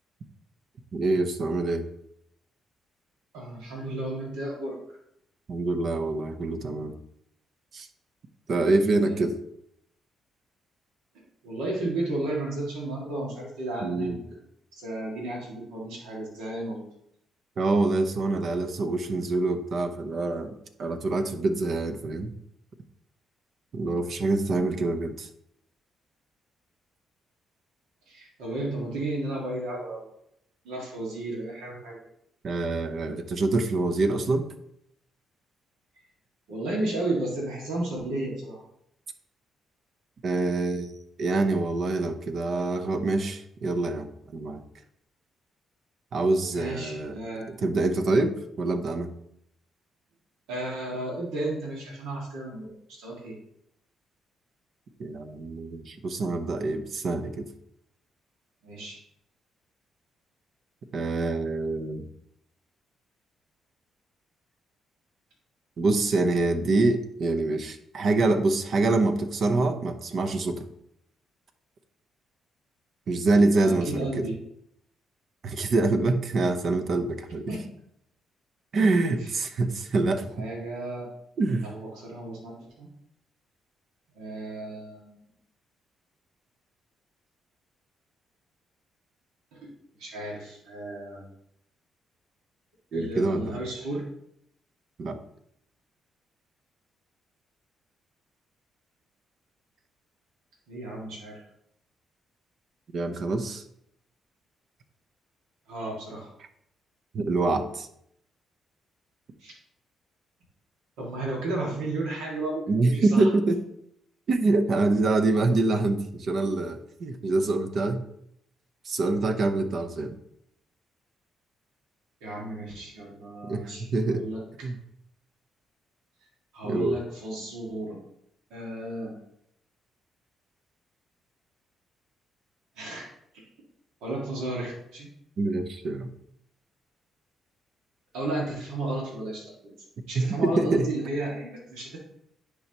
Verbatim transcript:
ايه يا اسطى عامل ايه؟ آه، الحمد لله، والله انت ايه اخبارك؟ الحمد لله والله كله تمام. انت ايه فينك كده؟ والله في البيت، والله ما نزلتش النهارده ومش عارف ايه العيال هناك. مم. بس اديني قاعد في البيت ما بعملش حاجه، زهقان والله. اه والله لسه وانا العيال لسه مبقوش ينزلوا وبتاع فاللي على طول قاعد في البيت زهقان فاهم؟ اللي هو مفيش حاجة تتعمل كده بجد. طب ايه، طب ما تيجي نلعب اي لعبه؟ نلعب فوازير، اي حاجه حاجه. آه، انت شاطر في الوزير اصلا؟ والله مش قوي، بس بحسها مسليه بصراحه. آه، يعني والله لو كده خلاص ماشي يلا يا عم انا معاك. عاوز ماشي آه، آه. تبدأ انت طيب ولا أبدأ انا؟ آه ابدا انت ماشي عشان اعرف كده مستواك ايه. يعني ماشي. بص انا هبدأ ايه بالسهل كده. ماشي. آه، بص يعني هي دي يعني مش حاجة، لا بص حاجة لما بتكسرها ما بتسمعش صوتها. مش زي الإزاز اكيد مثلا كده. قلبي. كده قلبك يا سلامة قلبك يا حبيبي. س- س- لا. حاجه لما بكسرها ما بسمعش صوتها. آه مش عارف. آه غير كده ولا إيه؟ الايس كور. لا. ايه يا عم، مش عارف. يعني خلاص. اه بصراحه. الوعد. طب ما هي لو كده بقى في مليون حاجة بقى ممكن تمشي صح. أنا دي دعوة دي بقى دي اللي عندي عشان أنا ال- مش ده السؤال بتاعي. السؤال بتاعك عامل اللي أنت عاوزه يعني. يا عم ماشي، يلا ماشي هقول لك. هقول يلا. لك فزورة. أه هقول لك فزورة رخمة ماشي. ماشي يا عم. أو لا، أنت تفهمها غلط فبلاش، لا بلاش. مش هتفهمها غلط، قصدي اللي هي يعني مش هتفهم.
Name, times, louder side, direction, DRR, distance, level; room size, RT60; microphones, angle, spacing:
voice 1, 0.9-1.8 5.5-6.9 7.7-7.9 8.5-9.4 13.8-14.2 17.6-20.5 20.8-22.3 23.7-25.3 32.4-34.5 40.2-40.9 41.2-44.6 46.1-47.2 47.6-49.1 55.0-57.5 60.9-62.1 65.8-70.7 73.1-74.2 75.4-77.5 78.7-80.4 81.4-81.7 92.9-93.6 95.0-95.2 102.9-103.6 107.1-107.9 112.7-113.6 114.3-118.0 118.8-120.2 123.5-124.2 124.6-124.7 126.6-127.0 135.4-136.1 140.1-140.9, right 2 dB, 60° right, 8 dB, 0.9 m, -25 dB
voice 2, 3.3-5.0 8.7-9.2 11.1-14.2 14.7-16.9 28.1-30.1 30.6-32.0 36.5-38.6 46.5-47.4 50.5-53.4 58.6-59.0 73.5-74.3 77.5-77.6 78.7-78.9 79.2-79.3 80.3-81.1 81.6-82.5 82.8-82.9 84.1-85.2 89.5-91.3 92.9-94.0 100.7-101.5 105.7-106.3 109.4-109.5 111.0-113.3 122.2-124.7 126.5-128.0 128.5-129.2 132.8-133.4 134.0-135.1 138.1-139.7 140.1-142.0, right 2 dB, 90° right, -3 dB, 2.0 m, -33 dB
9.9 x 4.7 x 3.0 m, 0.74 s
supercardioid pair, 60°, 0 cm